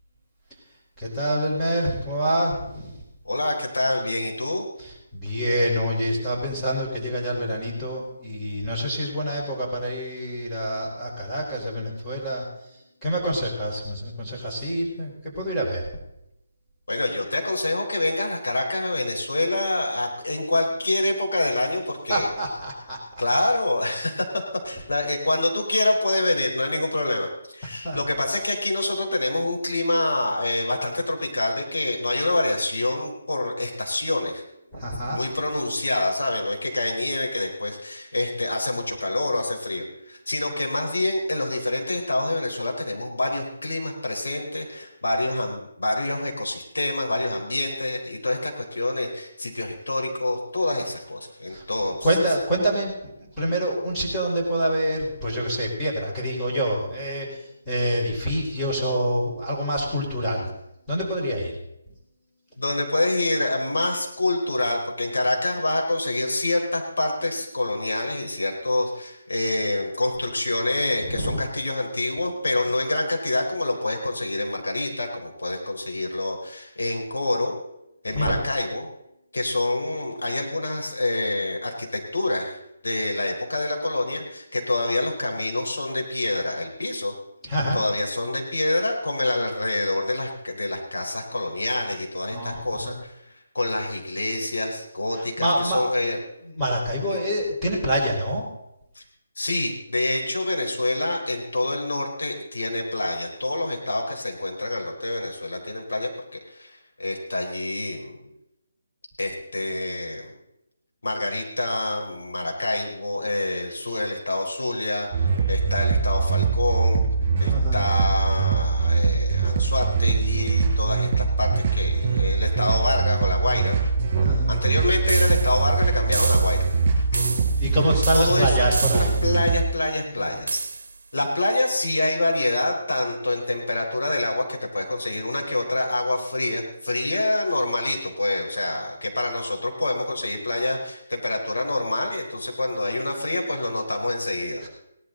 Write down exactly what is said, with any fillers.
¿Qué tal, Elmer? ¿Cómo va? Hola, ¿qué tal? Bien, ¿y tú? Bien, oye, estaba pensando que llega ya el veranito y no sé si es buena época para ir a, a Caracas, a Venezuela. ¿Qué me aconsejas? ¿Me aconsejas ir? ¿Qué puedo ir a ver? Bueno, yo te aconsejo que vengas a Caracas, a Venezuela, a- en cualquier época del año, porque, claro, la- eh, cuando tú quieras puedes venir, no hay ningún problema. Lo que pasa es que aquí nosotros tenemos un clima eh, bastante tropical, de que no hay una variación por estaciones muy Ajá. pronunciada, ¿sabes? No es que cae nieve, que después este, hace mucho calor o hace frío, sino que más bien en los diferentes estados de Venezuela tenemos varios climas presentes, varios, am- varios ecosistemas, varios ambientes y todas estas cuestiones, sitios históricos, todas esas cosas. Cuenta, Entonces, cuéntame primero un sitio donde pueda haber, pues yo qué sé, piedra, ¿qué digo yo? Eh, eh, edificios o algo más cultural. ¿Dónde podría ir? donde puedes ir más cultural, porque en Caracas vas a conseguir ciertas partes coloniales y ciertas construcciones que son castillos antiguos, pero no en gran cantidad como lo puedes conseguir en Margarita, como puedes conseguirlo en Coro, en Maracaibo, que son, hay algunas eh, arquitecturas de la época de la colonia que todavía los caminos son de piedra, el piso todavía son de piedra con el alrededor de las, de las casas coloniales y todas estas cosas, con las iglesias góticas que Ma- son... Ma- eh, Maracaibo ujú. eh, tiene playa, ¿no? Sí, de hecho Venezuela en todo el norte tiene playas. Todos los estados que se encuentran al norte de Venezuela tienen playas porque está allí este, Margarita, Maracaibo, eh, Zu- el estado Zulia, está el estado Falcón, está eh, Anzoátegui y todas estas partes que el estado Vargas o La Guaira. Anteriormente era el estado Vargas, le cambiaron a La Guaira. ¿Y cómo están las Todo eso playas por son ahí? playas, playas, playas. Las playas sí hay variedad, tanto en temperatura del agua que te puedes conseguir una que otra agua fría, fría normalito, pues, o sea, que para nosotros podemos conseguir playas temperatura normal y entonces cuando hay una fría, pues lo notamos enseguida.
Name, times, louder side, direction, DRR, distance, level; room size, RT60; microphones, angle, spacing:
voice 1, 1.0-3.0 4.8-12.5 13.0-15.9 22.1-23.0 27.8-28.0 34.7-35.2 51.5-51.6 52.0-60.5 60.9-61.6 71.0-71.4 78.1-78.4 87.4-87.8 92.3-93.0 95.1-95.9 96.5-98.4 117.4-117.8 124.2-124.5 127.6-129.2 130.1-130.4 144.6-144.7, equal, 5° left, -7 dB, 4.5 m, -26 dB
voice 2, 3.2-4.7 16.9-22.3 23.2-34.4 35.1-52.1 62.6-77.5 78.0-78.9 79.3-82.6 82.8-87.1 87.7-93.1 93.5-96.2 99.0-99.1 99.4-108.3 109.2-110.3 111.0-117.0 117.4-123.8 124.5-126.6 127.1-127.3 128.1-130.6 131.1-144.6, left 2 dB, 80° left, 1 dB, 4.3 m, -26 dB
sound 1, 115.1-129.7, right 4 dB, 35° right, 4.8 m, -22 dB
sound 2, 125.1-125.7 126.1-126.8 127.1-127.7 128.0-129.4 130.5-131.0, right 4 dB, 70° right, 0.8 m, -30 dB
18.0 x 12.0 x 4.0 m, 0.83 s
hypercardioid pair, 165°, 0 cm